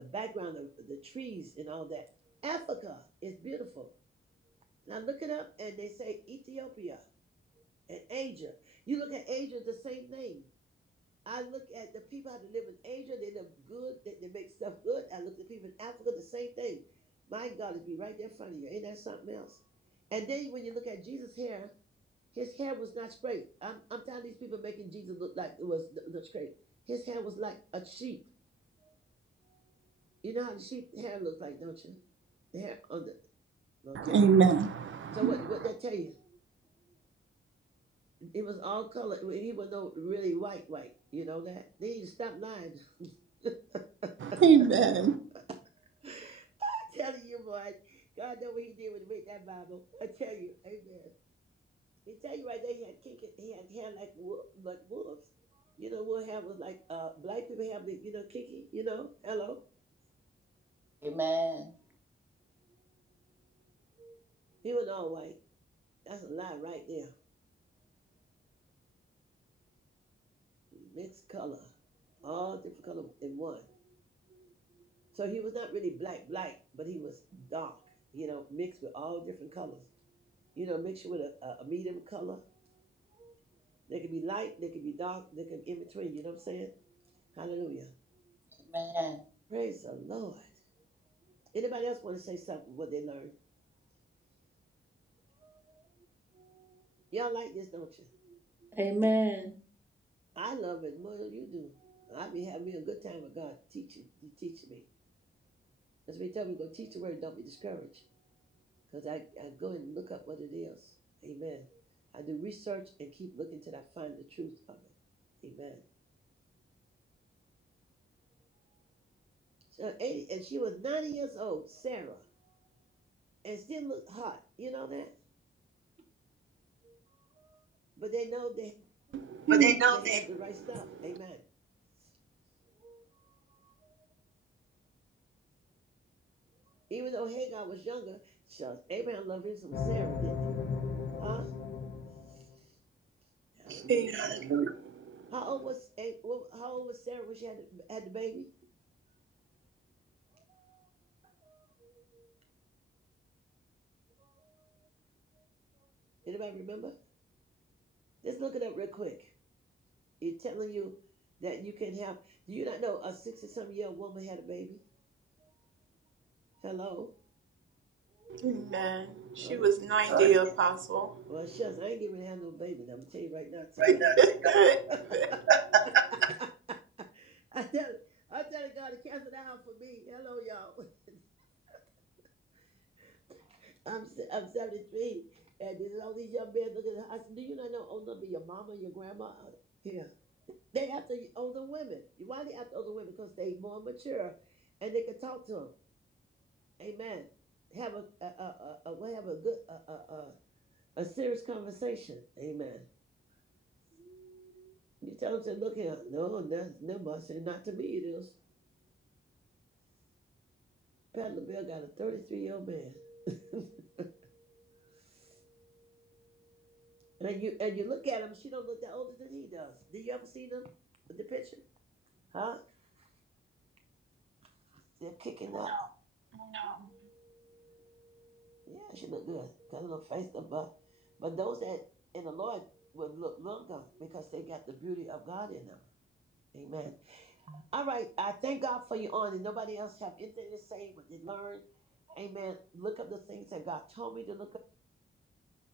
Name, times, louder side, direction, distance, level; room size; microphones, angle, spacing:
voice 1, 0.0-2.0 2.4-3.9 4.9-7.0 7.9-10.4 11.3-16.8 17.3-19.6 20.1-21.7 22.3-26.5 26.9-28.2 28.8-28.9 30.2-32.0 32.5-33.1 33.8-34.2 35.1-36.4 38.2-43.2 43.4-44.4 46.0-51.1 52.1-55.2 55.8-59.6 64.0-64.1 64.6-65.3 66.1-67.1 70.7-71.7 72.2-73.8 74.3-74.5 74.8-74.9 75.1-79.9 80.6-82.4 83.2-83.3 83.9-86.7 87.3-87.9 89.5-90.6 91.5-93.3 95.4-95.8 96.3-96.8 97.1-98.7 100.4-104.8 106.1-108.0 108.9-111.0 111.2-111.7 112.1-114.8 115.4-115.8 119.7-122.3 123.4-125.1 126.8-127.0 127.4-127.6 128.0-128.7 129.9-131.4 132.0-132.1 132.8-133.0 133.6-133.7 136.9-140.5 141.2-141.5 142.3-142.8 143.6-144.1 145.3-148.5 150.5-150.8 151.4-152.3 154.2-154.3 156.2-157.0 158.2-159.3 160.2-160.9 161.4-164.8 166.6-167.1 168.2-168.6 169.4-169.7 171.3-173.9 174.9-175.0 175.3-175.4 176.3-181.2 181.7-181.8 182.5-182.7 183.0-189.6 189.8-190.1 190.7-195.7 196.8-197.2 197.7-200.4 201.0-202.8 203.9-204.7 205.0-208.3 211.1-214.1 214.9-215.4 216.9-220.7 221.1-221.6 222.3-222.6 223.0-223.1 224.4-225.9 226.6-230.7 230.9-231.8 232.1-232.6 232.9-235.8 236.5-241.6 242.1-244.6, right 4 dB, 30° right, 0.4 m, -40 dB
voice 2, 33.9-35.3 44.2-45.1 129.1-130.2 143.7-145.2 168.3-171.2 173.8-174.8 175.1-175.6 175.9-176.0 226.3-226.8, right 7 dB, 80° right, 0.6 m, -25 dB
voice 3, 61.0-61.7 88.7-89.2 98.7-99.5, right 1 dB, 10° right, 1.3 m, -30 dB
sound 1, 139.7-142.5, left 5 dB, 60° left, 0.8 m, -35 dB
10.5 x 4.1 x 2.6 m
wide cardioid pair, 120°, 20 cm